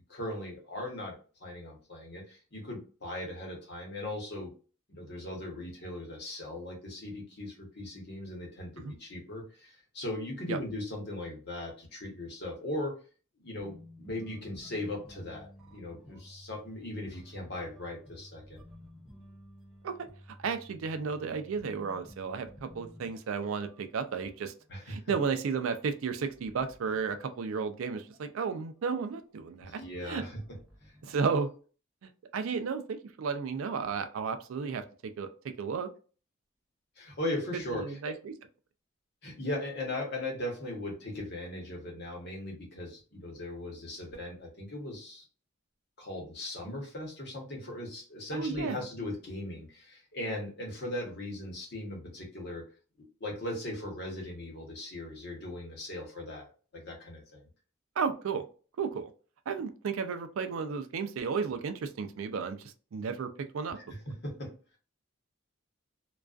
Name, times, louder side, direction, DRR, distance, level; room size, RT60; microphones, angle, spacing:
voice 1, 0.1-4.5 4.9-12.9 13.4-18.6 24.7-25.1 29.6-30.4 30.8-30.9 37.0-38.0 39.2-45.3 46.0-52.6 53.0-56.5 56.7-57.4 63.8-64.5, left 1 dB, 50° left, 0 dB, 0.9 m, -38 dB
sound 1, 13.5-23.8 24.0-24.3 24.6-24.7 25.1-27.8 28.1-28.6 29.1-29.2 29.6-31.5, equal, 5° right, 0.6 m, -53 dB
voice 2, 20.4-24.5 24.9-29.8 30.1-30.2 31.0-31.5 32.0-35.9 37.5-38.3 48.3-48.8 58.0-58.4 58.8-59.1 59.5-62.6 62.9-63.8, right 5 dB, 80° right, 9 dB, 0.4 m, -33 dB
2.3 x 2.3 x 2.3 m, 0.37 s
head